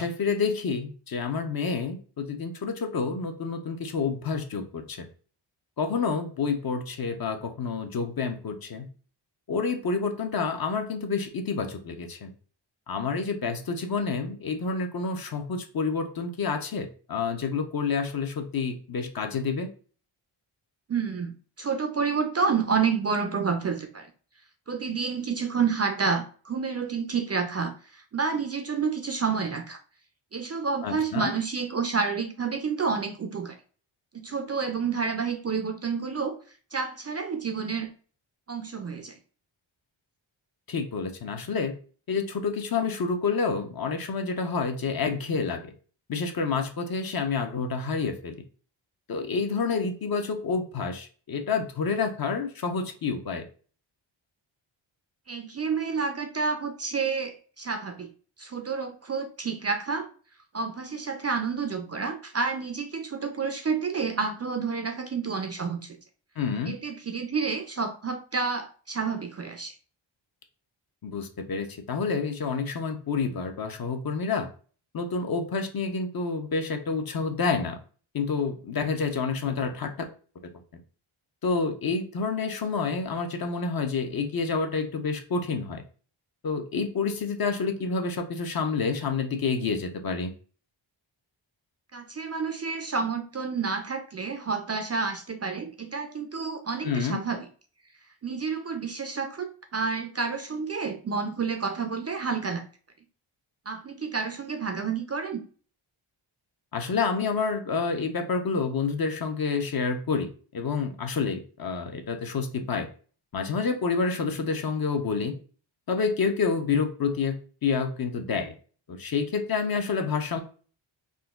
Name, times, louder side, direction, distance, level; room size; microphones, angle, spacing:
voice 1, 0.0-5.1 5.8-8.9 9.5-12.3 12.9-19.7 30.8-31.3 40.7-41.7 42.1-45.7 46.1-48.4 49.1-53.4 66.4-66.7 71.0-74.5 74.9-77.8 78.1-80.1 80.7-80.8 81.4-85.8 86.4-90.3 96.8-97.2 106.7-112.9 113.3-115.3 115.9-117.3 117.6-118.5 118.9-120.4, left 5 dB, 45° left, 0.6 m, -28 dB
voice 2, 20.9-24.1 24.7-29.8 30.3-33.6 34.1-36.4 36.7-37.9 38.5-39.2 55.3-58.1 58.4-60.1 60.5-66.0 66.7-69.7 91.9-97.5 98.2-102.6 103.7-105.4, right 5 dB, 35° right, 0.4 m, -29 dB
3.8 x 2.2 x 2.3 m
cardioid pair, 75°, 49 cm